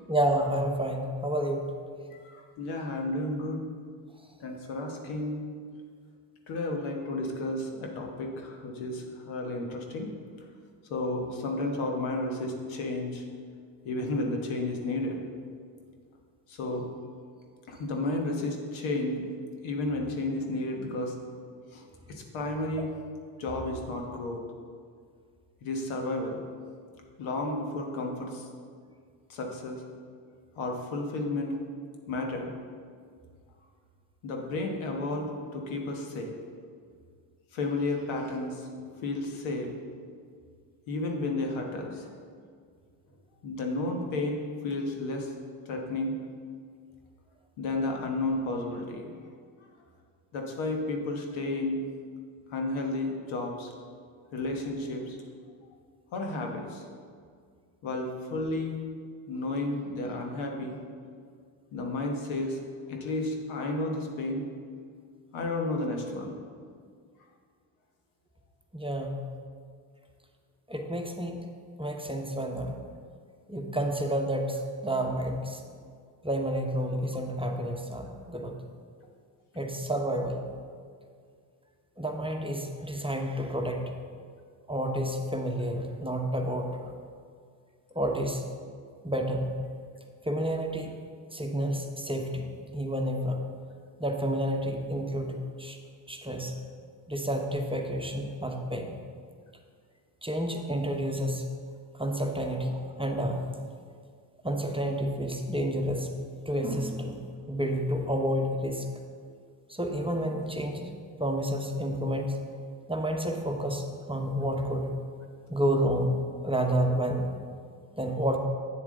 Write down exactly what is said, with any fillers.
Yeah, I'm fine. How are you? Yeah, I'm doing good. Thanks for asking. Today, I would like to discuss a topic which is really interesting. So, sometimes our mind resists change even when the change is needed. So, the mind resists change even when change is needed because its primary job is not growth, it is survival. Long before comfort, success, or fulfillment mattered, the brain evolved to keep us safe. Familiar patterns feel safe even when they hurt us. The known pain feels less threatening than the unknown possibility. That's why people stay in unhealthy jobs, relationships, or habits while fully knowing they're unhappy. The mind says, at least I know this pain, I don't know the next one. Yeah, it makes me make sense when uh, you consider that the its primary role isn't happiness or growth. It's survival. The mind is designed to protect what is familiar, not about what is better. Familiarity signals safety, even if uh, that familiarity includes sh- stress, dissatisfaction, or pain. Change introduces uncertainty, and uh, uncertainty feels dangerous to a system built to avoid risk. So, even when change promises improvements, the mindset focuses on what could go wrong rather than, than what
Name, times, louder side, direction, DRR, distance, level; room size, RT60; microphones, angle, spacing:
voice 1, 0.1-1.6 22.8-22.9 68.7-69.2 70.7-71.4 71.8-72.7 73.5-75.6 76.2-78.6 79.6-80.4 82.0-83.9 84.7-86.9 87.9-88.4 89.0-89.6 90.3-90.9 91.3-92.5 92.7-93.4 94.0-95.8 96.1-96.5 97.1-99.0 100.2-101.4 102.0-103.5 104.4-106.1 106.5-108.9 109.7-112.4 112.9-113.8 114.1-114.9 115.5-116.2 116.4-117.4 118.0-118.4, equal, 10° right, 3 dB, 0.9 m, -30 dB
voice 2, 2.1-3.6 4.4-5.4 6.5-10.1 10.9-13.2 13.8-15.2 16.5-16.8 17.7-19.2 19.6-21.2 21.7-21.8 22.1-22.9 23.4-24.4 25.6-26.4 27.2-28.4 29.3-29.8 30.6-31.6 32.1-32.5 34.2-36.3 37.5-38.7 39.0-39.7 40.9-42.1 43.4-45.3 45.7-46.1 47.6-49.1 50.3-51.8 52.5-53.7 54.3-55.2 56.1-56.8 57.8-58.7 59.3-60.8 61.7-62.6 62.9-64.4 65.3-66.4, left 2 dB, 80° left, 2 dB, 1.3 m, -32 dB
8.4 x 7.3 x 3.7 m, 2.1 s
supercardioid pair, 65°, 47 cm